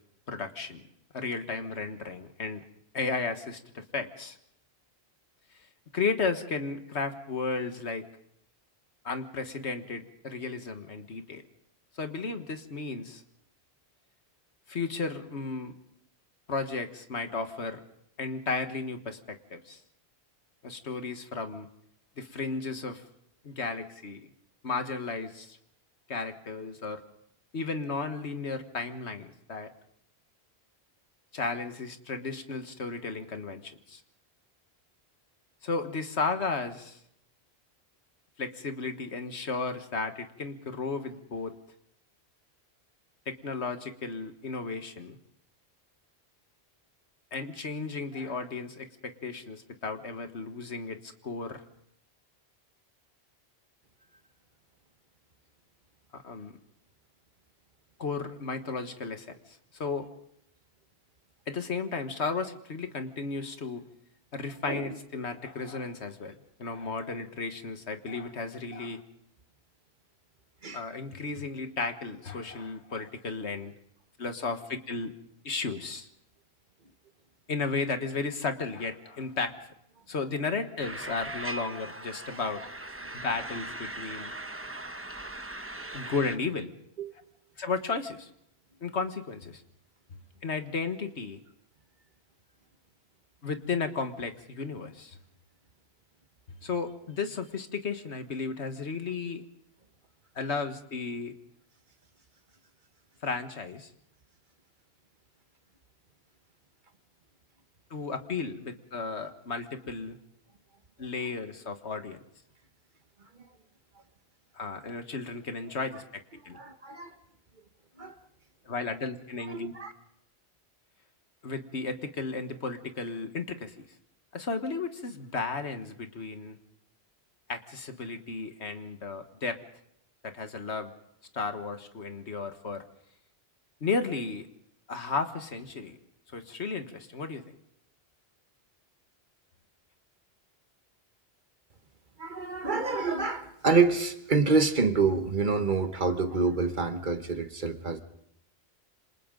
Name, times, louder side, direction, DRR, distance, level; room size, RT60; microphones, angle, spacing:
voice 1, 0.3-0.9 1.1-2.6 2.9-4.4 5.9-8.1 9.0-11.4 11.9-13.2 14.7-15.8 16.5-17.8 18.2-19.8 20.6-21.7 22.2-23.0 23.4-24.2 24.6-25.6 26.1-27.0 27.5-29.7 31.3-34.0 35.6-37.0 38.4-41.6 43.3-45.2 47.3-51.6 56.1-56.6 58.0-60.1 61.5-63.8 64.3-66.3 66.6-69.0 70.7-73.7 74.2-75.1 75.4-76.1 77.5-79.5 80.1-82.6 83.1-84.3 85.9-86.7 87.6-88.3 88.8-89.6 90.4-91.4 93.4-95.2 96.6-99.4 100.3-101.3 103.2-103.9 107.9-110.2 111.0-112.2 114.5-116.6 118.6-119.7 121.4-123.9 124.3-126.6 127.5-129.6 130.2-130.9 131.3-132.8 133.8-134.5 134.9-136.0 136.3-137.4, left 4 dB, 85° left, 7 dB, 1.8 m, -34 dB
sound 1, 80.8-86.4, right 1 dB, 15° right, 0.9 m, -39 dB
voice 2, 116.5-117.1 118.0-118.1 119.5-119.9 142.2-148.0, right 4 dB, 45° right, 8 dB, 1.4 m, -27 dB
27.5 x 26.5 x 3.9 m, 0.72 s
omnidirectional pair, 1.1 m